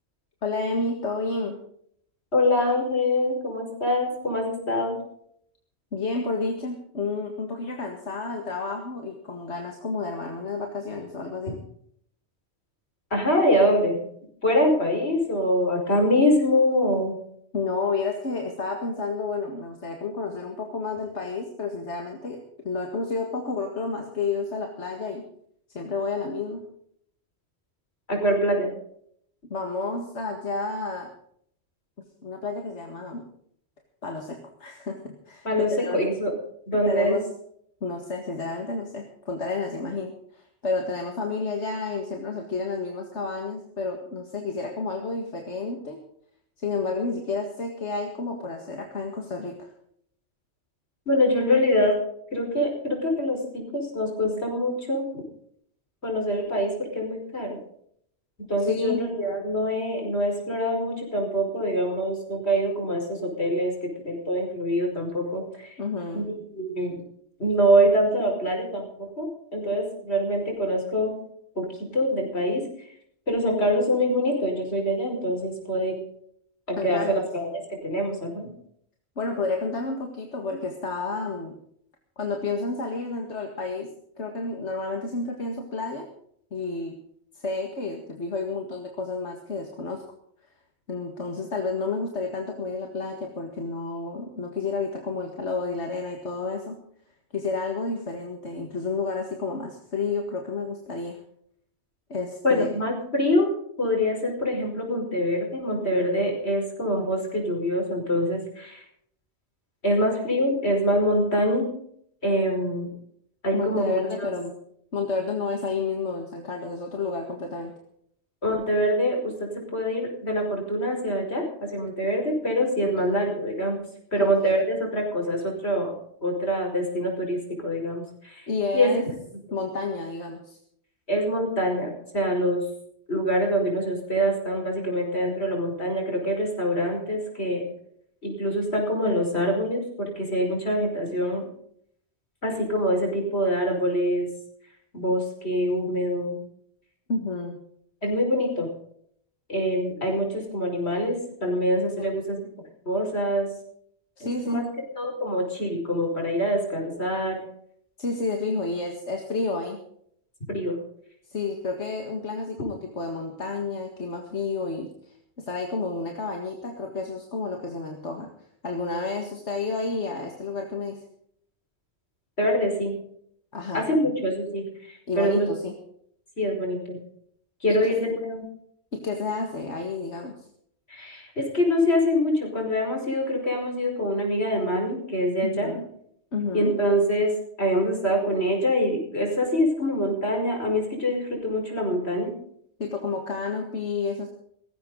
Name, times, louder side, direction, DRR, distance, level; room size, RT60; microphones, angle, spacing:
voice 1, 0.4-1.6 5.9-11.5 17.5-25.2 25.7-26.6 29.5-31.1 32.2-33.2 34.0-36.0 36.9-37.2 37.8-46.0 46.6-49.7 58.6-59.0 65.8-66.2 76.8-77.2 79.2-81.5 82.2-83.9 84.2-86.1 86.5-87.0 87.3-90.0 90.9-96.8 97.3-101.2 102.1-102.7 113.5-114.5 114.9-117.7 123.0-123.1 124.2-124.5 128.5-129.0 129.5-130.6 147.1-147.6 152.0-152.1 154.2-154.7 158.0-159.8 161.3-168.3 168.6-171.0 173.5-174.1 175.1-175.7 177.7-178.0 178.9-180.5 185.4-185.9 186.3-186.7 192.8-194.3, left 3 dB, 85° left, 2 dB, 2.2 m, -30 dB
voice 2, 2.3-5.0 13.1-14.0 14.4-17.1 28.1-28.7 35.4-36.3 36.7-37.2 51.1-52.0 52.3-55.0 56.0-57.6 58.5-65.7 66.1-67.0 67.4-71.2 71.6-71.7 71.9-72.6 73.3-76.0 76.7-78.5 102.4-103.5 103.8-108.8 109.8-111.7 112.2-112.9 113.4-114.3 118.4-123.8 124.1-125.9 126.2-128.5 128.7-129.0 131.1-132.6 133.1-137.7 138.2-141.5 142.4-144.3 144.9-146.4 148.0-148.7 149.5-152.4 152.9-153.5 154.2-154.6 155.0-157.4 160.5-160.8 172.4-172.9 173.7-175.5 176.4-177.0 177.6-178.4 180.9-185.7 186.5-187.3 187.6-192.3, equal, 65° left, 2 dB, 5.5 m, -25 dB
18.0 x 16.0 x 4.0 m, 0.67 s
omnidirectional pair, 1.2 m